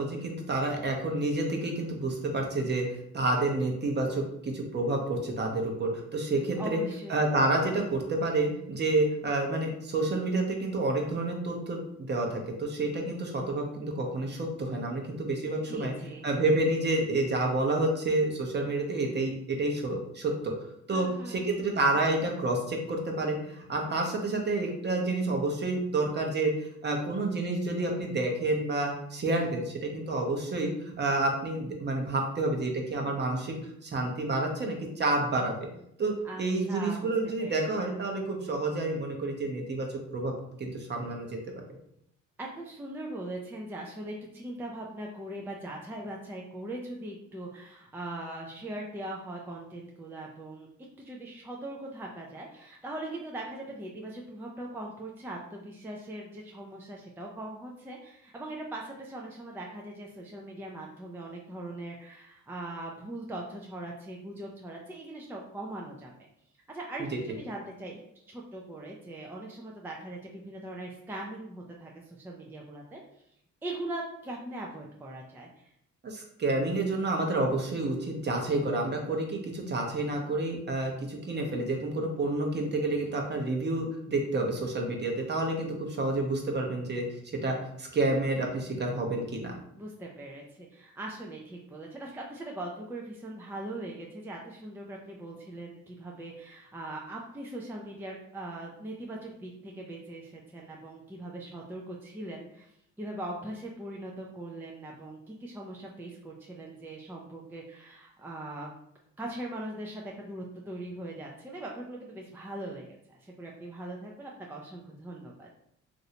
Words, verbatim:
যে কিন্তু তারা এখন নিজে থেকেই কিন্তু বুঝতে পারছে যে তাদের নেতিবাচক কিছু প্রভাব পড়ছে তাদের উপর। তো সেক্ষেত্রে আ অবশ্যই। তারা যেটা করতে পারে যে আ মানে সোশ্যাল মিডিয়াতে কিন্তু অনেক ধরনের তথ্য দেওয়া থাকে। তো সেইটা কিন্তু শতভাগ কিন্তু কখনোই সত্য হয় না। আমরা কিন্তু বেশিরভাগ জি, সময় জি। আ ভেবে নিই যে এ যা বলা হচ্ছে সোশ্যাল মিডিয়াতে এটাই এটাই স সত্য। তো হুম, হুম। সেক্ষেত্রে তারা এটা ক্রস চেক করতে পারে। আর তার সাথে, সাথে একটা জিনিস অবশ্যই দরকার যে আ কোন জিনিস যদি আপনি দেখেন বা শেয়ার দেন সেটা কিন্তু অবশ্যই আ আপনি দে মানে ভাবতে হবে যে এটা কি আমার মানসিক শান্তি বাড়াচ্ছে নাকি চাপ বাড়াবে। তো এই আচ্ছা, জিনিসগুলো বুঝতে যদি দেখা পেরেছি। হয় তাহলে খুব সহজে আমি মনে করি যে নেতিবাচক প্রভাব কিন্তু সামলানো যেতে পারে। একদম সুন্দর বলেছেন যে আসলে একটু চিন্তা ভাবনা করে বা যাচাই বাছাই করে যদি একটু আ শেয়ার দেওয়া হয় কনটেন্ট গুলা এবং একটু যদি সতর্ক থাকা যায়, তাহলে কিন্তু দেখা যাবে নেতিবাচক প্রভাবটাও কম পড়ছে, আত্মবিশ্বাসের যে সমস্যা সেটাও কম হচ্ছে এবং এটার পাশাপাশি অনেক সময় দেখা যায় যে সোশ্যাল মিডিয়ার মাধ্যমে অনেক ধরনের আ ভুল তথ্য ছড়াচ্ছে, গুজব ছড়াচ্ছে, এই জিনিসটাও কমানো যাবে। আচ্ছা, জি, আরেকটু জি। যদি জানতে চাই একটু ছোট্ট করে যে অনেক সময় তো দেখা যায় যে বিভিন্ন ধরনের স্ক্যামিং হতে থাকে সোশ্যাল মিডিয়া গুলাতে। এগুলা কেমনে এভয়েড করা যায়? স্ক্যামিং এর জন্য আমাদের অবশ্যই উচিত যাচাই করা। আমরা করি কি কিছু যাচাই না করেই আ কিছু কিনে ফেলি। যেরকম কোনো পণ্য কিনতে গেলে কিন্তু আপনার রিভিউ দেখতে হবে সোশ্যাল মিডিয়াতে। তাহলে কিন্তু খুব সহজে বুঝতে পারবেন যে সেটা স্ক্যাম এর আপনি শিকার হবেন কিনা। বুঝতে পেরেছি। আসলেই ঠিক বলেছেন। আজকে আপনার সাথে গল্প করে ভীষণ ভালো লেগেছে যে এত সুন্দর করে আপনি বলছিলেন কিভাবে আ আপনি সোশ্যাল মিডিয়ার আ নেতিবাচক দিক থেকে বেঁচে এসেছেন এবং কিভাবে সতর্ক ছিলেন। কিভাবে অভ্যাসে পরিণত করলেন এবং কি, কি সমস্যা ফেস করছিলেন যে সম্পর্কে আ কাছের মানুষদের সাথে একটা দূরত্ব তৈরি হয়ে যাচ্ছিল। এই ব্যাপারগুলো কিন্তু বেশ ভালো লেগেছে। আশা করি আপনি ভালো থাকবেন। আপনাকে অসংখ্য ধন্যবাদ।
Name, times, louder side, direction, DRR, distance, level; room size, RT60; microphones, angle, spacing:
voice 1, 0.0-2.9 3.1-6.8 7.1-11.8 12.1-15.9 16.2-20.5 20.9-26.5 26.8-30.7 31.0-33.6 33.8-35.7 36.0-39.9 40.1-40.3 40.6-41.3 76.0-87.1 87.4-89.5, right 2 dB, 35° right, 1 dB, 0.8 m, -29 dB
voice 2, 6.6-7.2 15.7-16.3 20.9-21.4 36.2-37.1 37.4-37.9 42.4-50.7 51.0-66.1 66.7-68.0 68.3-73.0 73.6-75.7 89.8-102.7 103.0-108.7 109.2-115.5, right 1 dB, 5° right, -2 dB, 0.4 m, -40 dB
3.1 x 2.6 x 2.8 m, 0.74 s
cardioid pair, 90°, 30 cm